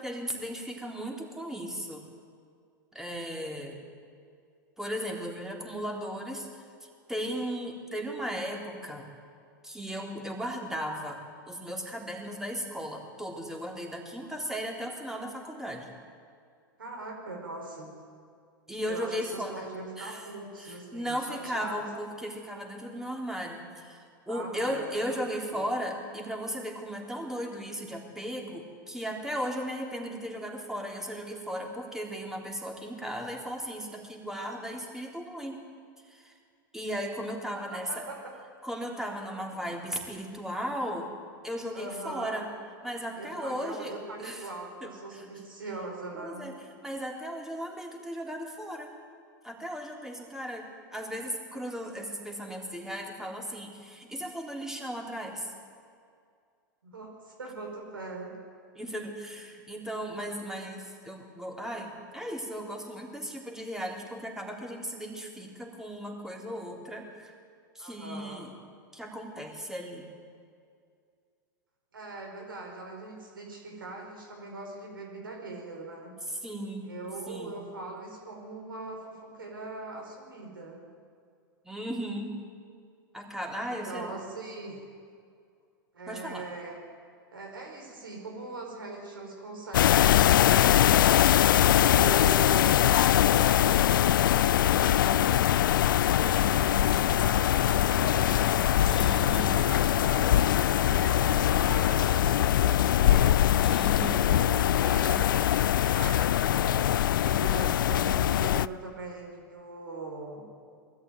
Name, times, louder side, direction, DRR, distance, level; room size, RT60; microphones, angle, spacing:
voice 1, 0.0-2.1 2.9-3.9 4.8-6.5 6.8-9.1 9.6-11.2 11.5-15.9 18.7-19.5 20.0-20.3 20.6-35.6 36.1-36.3 36.7-38.1 38.6-41.1 41.4-42.5 42.8-43.9 44.2-44.5 44.8-44.9 46.1-46.5 46.8-48.9 49.4-55.5 58.8-67.4 67.8-68.5 68.9-70.1 76.3-76.9 77.3-77.6 81.6-82.4 83.1-84.2 86.1-86.5 91.4-91.8 98.9-99.5 103.6-104.3, equal, 5° right, 0 dB, 3.7 m, -36 dB
voice 2, 16.8-17.9 18.9-21.8 24.3-25.2 25.5-25.7 37.7-38.3 41.7-42.4 43.2-46.5 56.8-58.3 67.8-68.5 71.9-76.1 76.8-80.8 83.7-84.8 85.9-86.7 87.3-91.1 91.5-95.5 96.0-100.3 100.8-103.5 103.9-105.3 105.9-110.5, right 3 dB, 85° right, 1 dB, 5.1 m, -40 dB
sound 1, 89.7-108.7, left 12 dB, 75° left, 0.4 m, -22 dB
sound 2, 99.2-107.1, right 8 dB, 55° right, 1.4 m, -46 dB
21.0 x 13.5 x 9.3 m, 2.2 s
hypercardioid pair, 100°, 11 cm